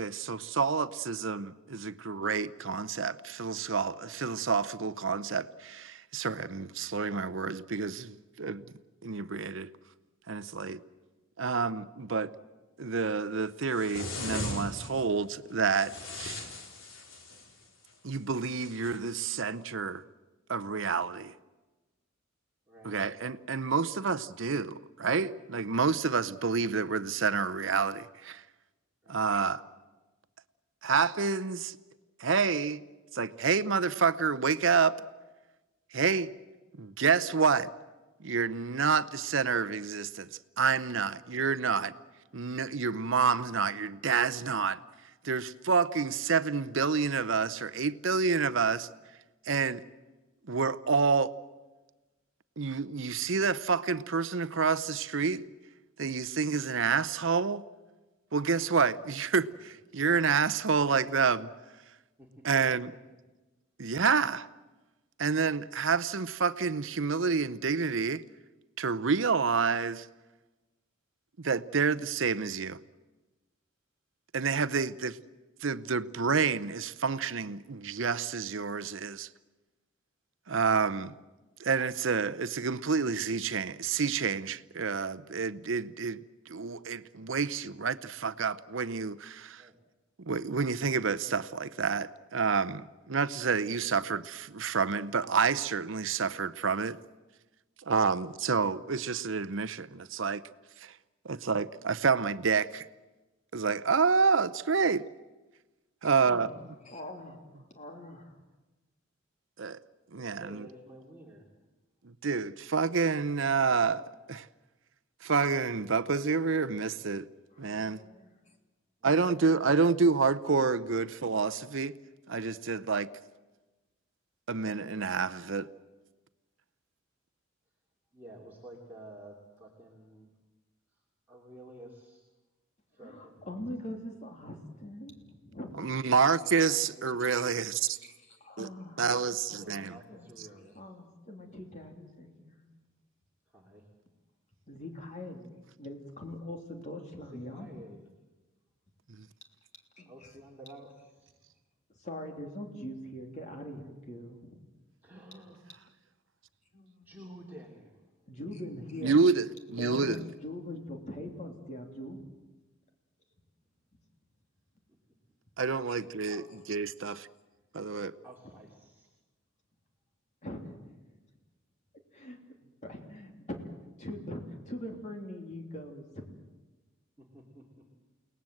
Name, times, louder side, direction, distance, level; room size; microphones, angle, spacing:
voice 1, 0.0-8.7 9.0-9.7 10.3-10.8 11.4-12.3 12.8-16.5 18.0-20.0 20.5-21.3 22.8-28.4 29.1-29.6 30.8-31.8 32.2-32.8 33.1-34.9 35.9-36.3 36.8-37.7 38.2-40.3 40.6-41.9 42.3-44.8 45.2-48.9 49.4-49.8 50.5-51.3 52.6-55.5 56.0-57.6 58.3-61.5 62.4-62.9 63.8-64.5 65.2-68.2 68.8-70.1 71.4-72.8 74.3-75.2 75.6-79.3 80.5-81.1 81.6-89.6 90.3-97.0 97.9-100.4 100.8-100.9 101.2-102.9 103.5-105.1 106.0-106.5 109.6-109.8 110.1-110.7 112.0-114.5 115.2-117.3 117.6-118.0 119.0-122.0 122.3-123.1 124.5-125.7 135.8-138.0 138.6-138.7 139.0-140.0 159.0-159.5 159.7-160.2 165.6-167.3 167.7-168.1, right 5 dB, 70° right, 0.8 m, -28 dB
sound 1, 13.7-15.0 15.7-17.5 18.6-19.3, left 1 dB, 80° left, 3.6 m, -38 dB
voice 2, 22.7-23.0 29.0-29.2 62.2-62.4 89.6-89.7 93.8-93.9 110.2-111.4 128.1-130.3 131.3-132.2 133.0-133.6 136.7-137.1 139.6-140.8 143.5-143.8 147.3-148.1 150.1-151.3 155.0-155.6 157.1-158.0 166.3-166.5 168.2-169.1 177.2-177.8, right 1 dB, 10° right, 2.8 m, -51 dB
voice 3, 106.0-106.6 106.8-107.4 107.7-108.4 117.6-118.3 133.0-135.7 137.2-137.3 138.0-139.0 139.5-142.6 144.7-147.8 150.0-150.4 152.0-154.6 156.7-157.1 158.3-159.2 159.7-160.2 160.4-162.2 165.9-166.0 166.5-166.6 170.4-171.1 172.1-173.7 174.0-176.4, left 1 dB, 35° left, 3.3 m, -43 dB
29.5 x 19.0 x 7.8 m
head